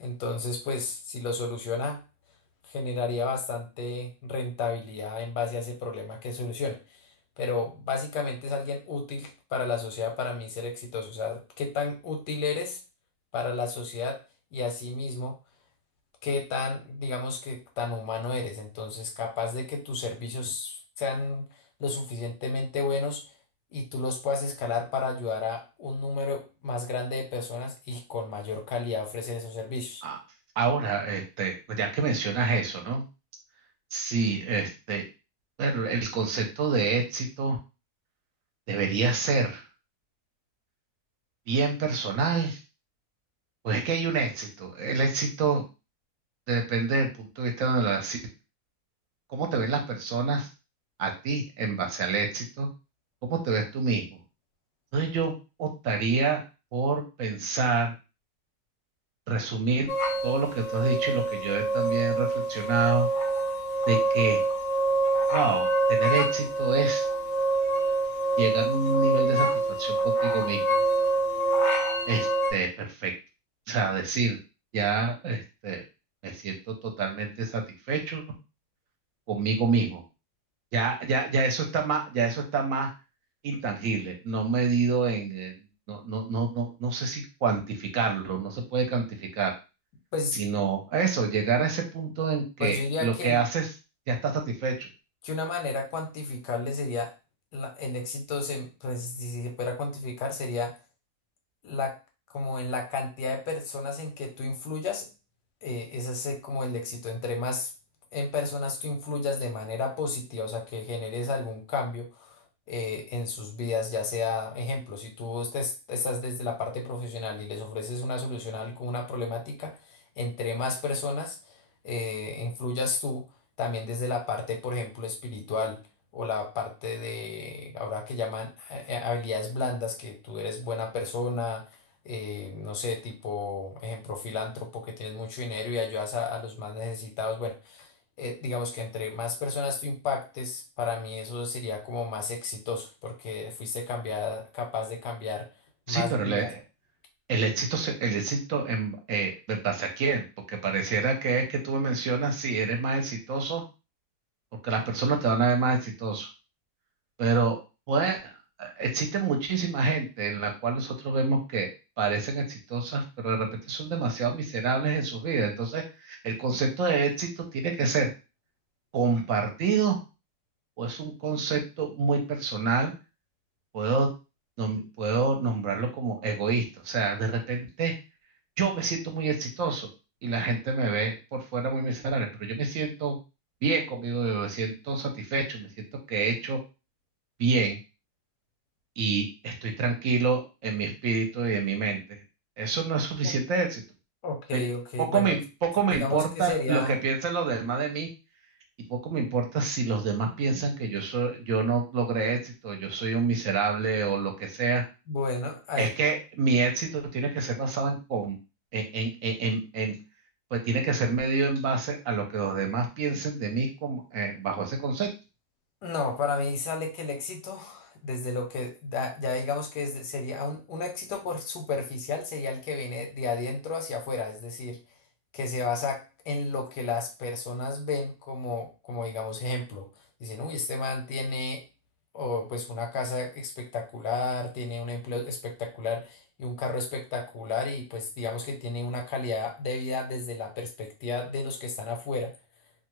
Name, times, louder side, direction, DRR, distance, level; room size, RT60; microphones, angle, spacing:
voice 1, 0.0-2.0 2.7-7.0 7.4-12.8 13.3-14.2 14.5-15.4 16.2-21.5 21.8-23.2 23.7-30.0 90.1-90.4 92.6-93.4 95.2-97.1 97.5-100.8 101.6-102.0 102.3-105.1 105.6-107.7 108.1-112.4 112.7-123.3 123.6-125.9 126.1-131.7 132.0-137.9 138.2-145.5 145.9-146.6 193.2-193.3 194.2-195.4 195.9-196.9 205.1-205.9 215.8-224.8 225.3-229.9 230.2-231.6 232.1-242.3, left 4 dB, 90° left, 4 dB, 1.2 m, -32 dB
voice 2, 30.6-33.0 33.9-35.0 35.6-37.6 38.7-39.6 41.5-42.6 43.6-45.6 46.5-48.2 49.3-50.5 51.0-52.7 53.2-54.2 54.9-55.3 55.6-56.4 56.7-57.9 59.3-59.9 60.2-63.1 63.9-64.4 65.3-67.1 68.4-69.5 69.8-70.8 72.1-73.1 73.7-74.4 74.7-75.8 76.2-77.6 77.9-78.2 79.3-80.0 80.7-82.9 83.4-85.5 85.9-89.5 90.3-93.7 94.1-94.9 145.9-146.6 147.3-150.2 150.6-153.6 154.6-156.3 157.2-157.6 157.9-158.2 158.6-161.7 162.0-168.1 168.9-170.0 170.8-172.9 173.7-174.1 174.6-177.9 178.6-179.9 180.2-183.2 183.6-186.6 187.4-187.8 189.0-192.2 192.6-193.8 194.5-194.6 195.0-195.4 195.7-198.1 198.9-204.8 205.8-208.4 208.7-210.0 210.5-215.1, right 4 dB, 65° right, 3 dB, 1.0 m, -27 dB
sound 1, 59.9-72.5, right 3 dB, 60° left, 0.8 m, -26 dB
2.7 x 2.4 x 2.9 m, 0.29 s
omnidirectional pair, 1.7 m